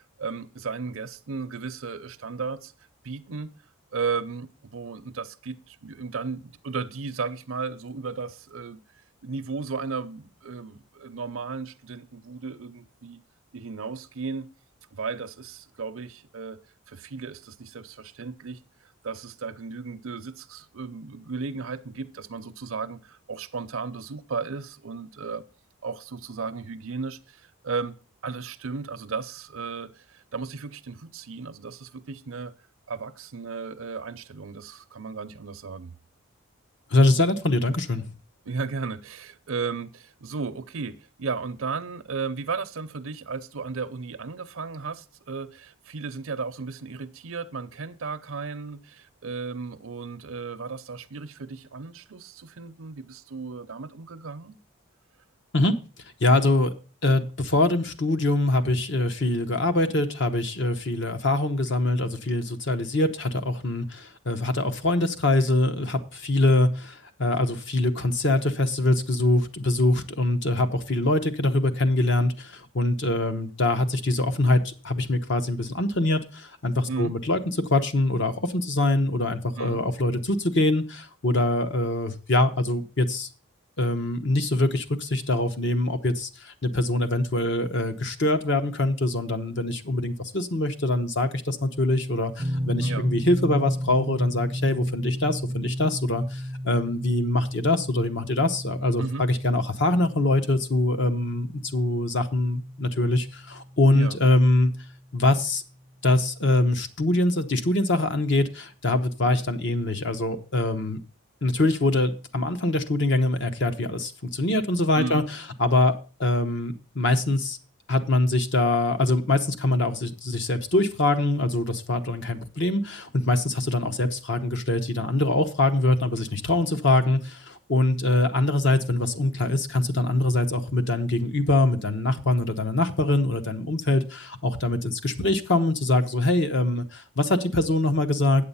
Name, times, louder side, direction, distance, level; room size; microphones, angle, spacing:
voice 1, 0.2-2.7 3.0-3.5 3.9-13.2 13.5-14.5 14.9-16.6 16.9-25.4 25.8-28.0 28.2-32.5 32.9-36.0 38.4-54.6 76.9-77.1 79.6-79.8 92.8-93.1 99.0-99.2 103.9-104.2 115.0-115.3, right 4 dB, 65° right, 0.6 m, -35 dB
voice 2, 36.9-38.0 55.5-55.7 56.2-56.7 57.0-83.3 83.8-104.7 105.1-105.6 106.0-111.0 111.4-115.9 116.2-117.6 117.9-138.5, left 2 dB, 55° left, 0.9 m, -24 dB
sound 1, 92.4-105.3, equal, 20° right, 0.4 m, -34 dB
9.0 x 6.8 x 5.6 m
head